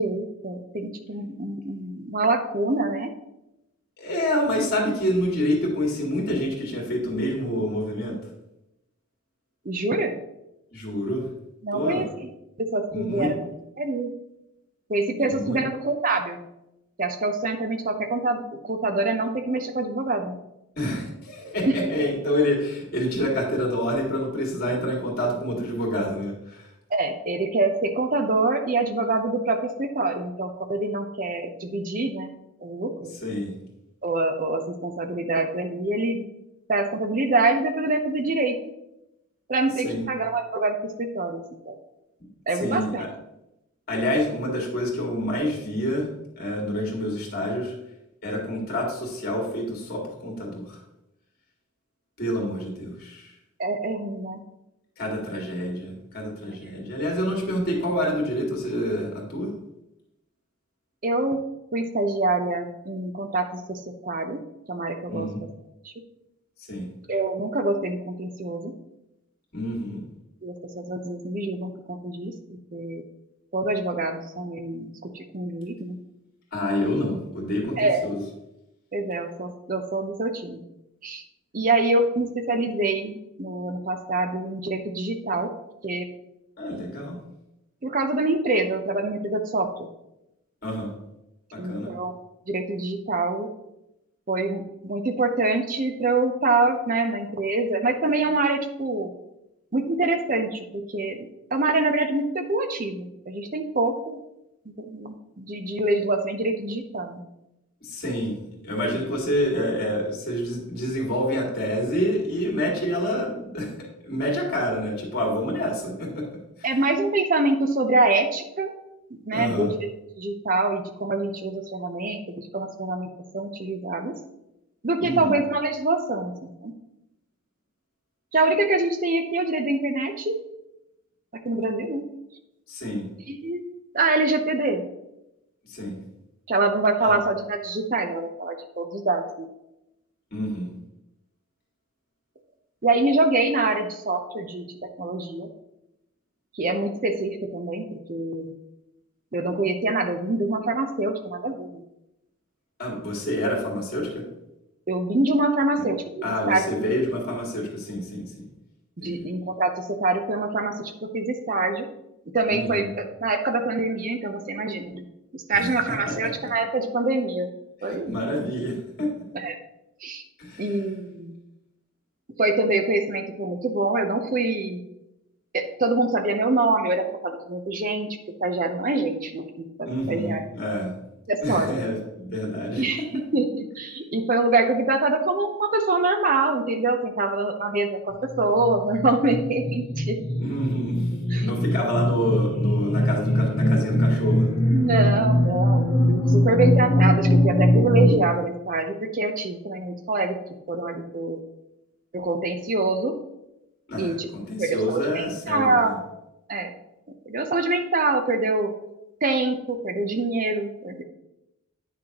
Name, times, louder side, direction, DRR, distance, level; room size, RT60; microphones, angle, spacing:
voice 1, 0.0-3.1 9.6-10.1 11.6-12.3 12.6-13.4 13.8-14.1 14.9-16.4 17.0-20.4 21.7-21.8 26.9-32.3 32.6-33.1 34.0-36.2 36.7-38.6 39.5-41.8 42.5-43.0 53.6-54.4 61.0-61.4 61.7-64.4 64.7-65.3 67.1-68.7 70.4-73.0 73.5-76.0 77.8-78.0 78.9-80.6 81.0-81.2 81.5-85.5 85.8-86.1 87.8-89.9 91.6-92.1 92.5-93.5 94.3-99.1 99.7-100.6 100.9-101.2 101.5-104.2 104.8-107.2 116.6-118.7 119.3-119.9 120.2-124.1 124.8-126.7 128.3-130.4 131.4-132.0 133.3-133.6 133.9-134.8 136.5-139.5 142.8-145.5 146.5-148.5 149.3-151.8 154.9-156.7 159.0-161.9 162.3-165.0 165.3-167.5 167.8-168.1 169.3-169.6 170.0-170.2 170.6-171.4 172.4-174.8 175.5-180.4 181.3-181.7 182.8-190.2 191.3-191.5 194.7-200.4 200.7-201.4 202.1-203.2 204.0-204.3 204.6-205.9 206.5-206.7 207.3-208.7 209.2-211.0, right 2 dB, 40° right, 7 dB, 0.7 m, -25 dB
voice 2, 4.0-8.1 10.7-11.2 11.7-12.0 12.9-13.3 15.3-15.6 20.8-26.6 33.2-33.6 39.8-40.1 42.6-43.1 43.9-47.7 48.2-50.8 52.2-53.3 55.0-59.5 65.1-65.4 66.6-66.9 69.5-70.0 76.5-78.2 86.6-87.2 90.6-90.9 91.5-91.9 107.8-113.7 114.0-116.2 116.6-116.7 119.3-119.7 125.0-125.4 132.7-133.1 135.7-136.0 137.0-137.1 140.3-140.7 152.8-154.2 155.8-155.9 156.2-158.5 159.0-159.2 162.5-162.9 165.6-165.7 167.8-169.1 170.4-170.8 179.9-181.0 181.4-182.8 190.4-191.0 191.4-194.5 203.9-206.0, equal, 45° left, -1 dB, 2.1 m, -27 dB
sound 1, 188.3-198.1, left 1 dB, 30° left, 1.1 m, -21 dB
9.1 x 6.2 x 2.9 m, 0.87 s
head